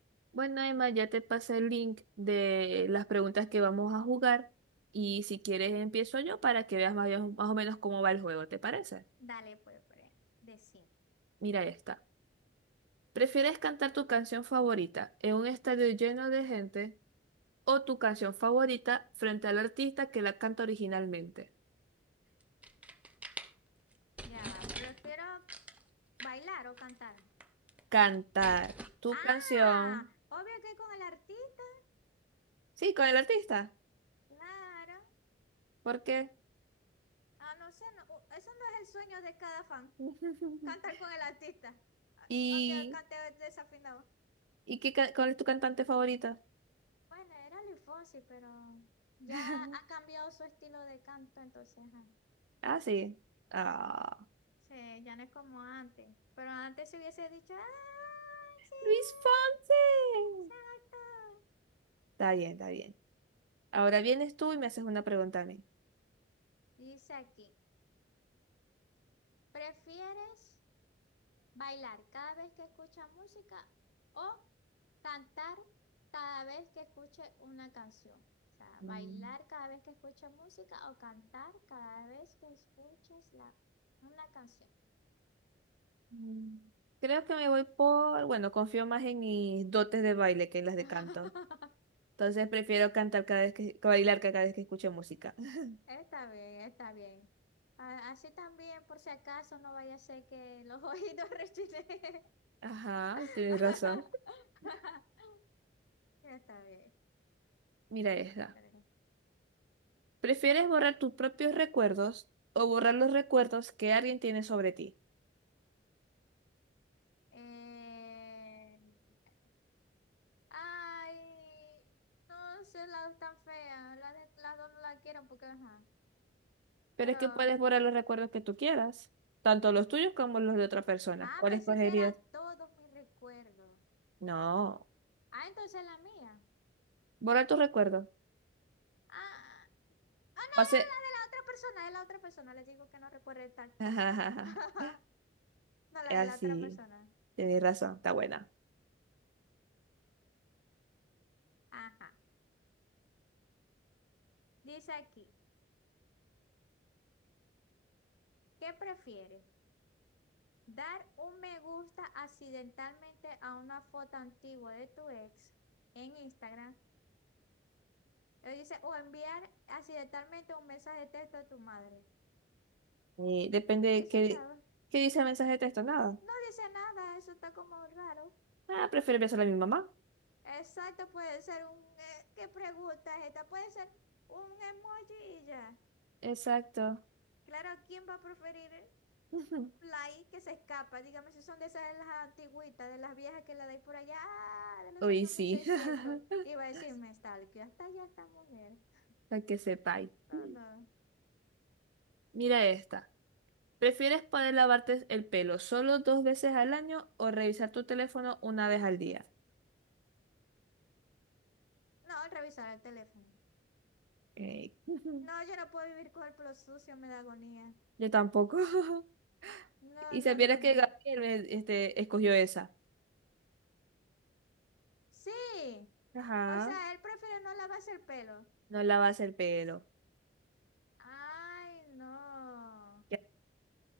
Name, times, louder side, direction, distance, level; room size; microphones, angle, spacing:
voice 1, 0.3-4.4 4.9-9.0 11.4-12.0 13.2-16.9 17.7-21.5 27.9-28.7 29.0-30.0 32.8-33.7 35.9-36.3 40.0-40.7 42.3-43.0 44.7-46.4 49.3-49.7 52.6-53.1 53.5-54.2 58.8-60.5 62.2-62.9 63.7-65.6 78.8-79.3 86.1-86.6 87.0-91.3 92.2-95.8 102.6-104.0 107.9-108.5 110.2-112.2 112.6-114.9 127.0-128.9 129.4-132.1 134.2-134.8 137.2-138.1 140.6-140.8 143.8-144.9 146.1-146.8 147.4-148.4 173.2-174.4 174.9-176.2 178.7-179.9 186.2-187.0 189.3-189.7 195.0-196.4 199.3-200.6 202.3-203.0 203.8-209.2 214.4-215.3 218.0-219.0 219.4-219.6 220.1-222.7 226.2-226.7 228.7-229.8 233.1-233.2, right 5 dB, 90° right, 0.5 m, -31 dB
voice 2, 9.2-10.1 10.4-10.9 24.2-25.4 26.2-27.3 29.1-30.0 30.3-31.8 34.3-35.1 37.4-39.9 40.7-41.8 42.2-44.0 47.1-48.9 49.2-52.1 54.7-59.5 60.5-61.4 66.8-67.5 69.5-70.5 71.5-73.6 74.1-74.4 75.0-75.6 76.1-78.2 78.6-83.5 84.0-84.6 90.8-91.7 95.9-97.3 97.8-102.2 103.1-105.4 106.2-106.9 108.5-108.9 117.3-119.0 120.5-121.8 122.3-125.9 127.0-127.5 131.2-133.8 135.3-136.4 139.1-139.7 140.4-144.0 144.4-145.0 145.9-147.1 151.7-152.1 154.6-155.3 158.6-159.4 160.7-165.5 165.9-166.8 168.4-172.1 174.0-174.6 176.2-178.3 180.4-183.9 184.3-185.8 187.5-188.9 189.8-196.2 196.4-199.0 200.3-200.9 212.0-213.4 215.2-217.8 219.8-220.8 225.1-225.9 226.5-228.4 231.0-233.1, left 4 dB, 70° left, 0.8 m, -46 dB
sound 1, 22.4-23.5 23.9-24.0 24.2-25.1 25.5-25.8 26.2-26.5 26.8-26.9 27.2-27.8 28.1-28.9, right 1 dB, 10° right, 0.8 m, -45 dB
13.5 x 11.0 x 3.4 m
head